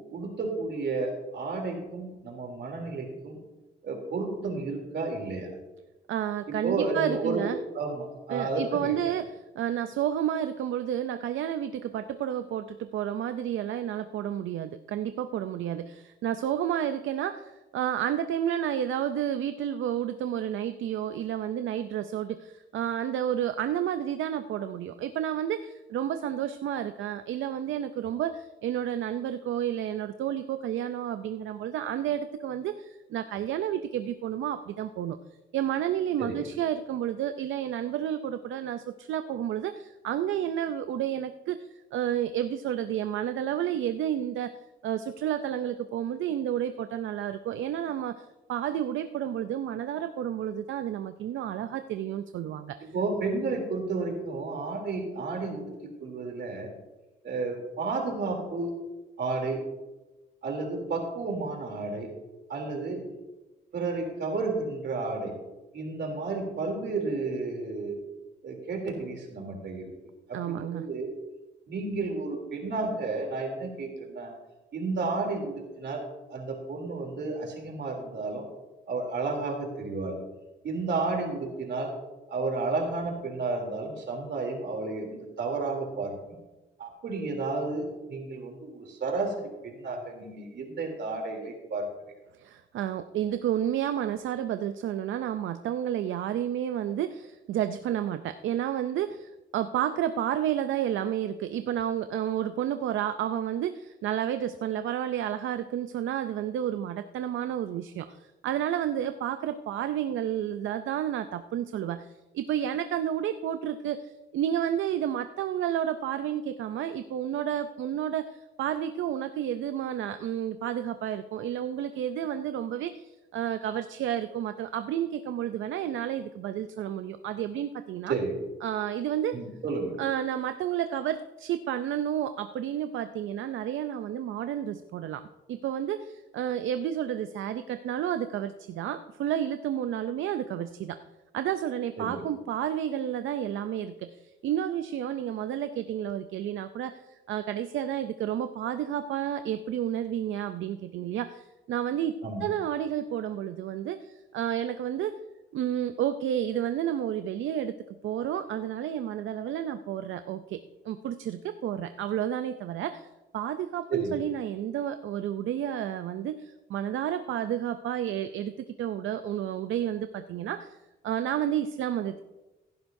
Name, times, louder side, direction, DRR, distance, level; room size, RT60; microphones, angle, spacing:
voice 1, 0.0-3.4 3.8-5.5 6.6-9.1 36.2-36.5 52.9-55.7 56.0-56.7 57.2-58.7 59.2-59.6 60.4-62.1 62.5-63.0 63.7-65.3 65.7-68.0 68.4-69.9 70.3-71.1 71.7-74.3 74.7-76.0 76.3-78.5 78.9-80.2 80.6-81.9 82.3-86.2 86.8-91.9 128.1-128.3 129.3-130.0 142.0-142.2 152.2-152.4 163.9-164.1, right 3 dB, 60° right, 2 dB, 3.1 m, -32 dB
voice 2, 6.1-7.6 8.3-35.2 35.5-44.6 44.8-52.9 70.3-70.9 92.4-128.2 128.6-129.4 130.0-141.0 141.3-152.1 152.4-155.2 155.5-157.8 158.0-170.8 171.0-172.2, right 10 dB, 80° right, 10 dB, 0.5 m, -31 dB
16.0 x 11.0 x 2.7 m, 1.1 s
cardioid pair, 80°, 20 cm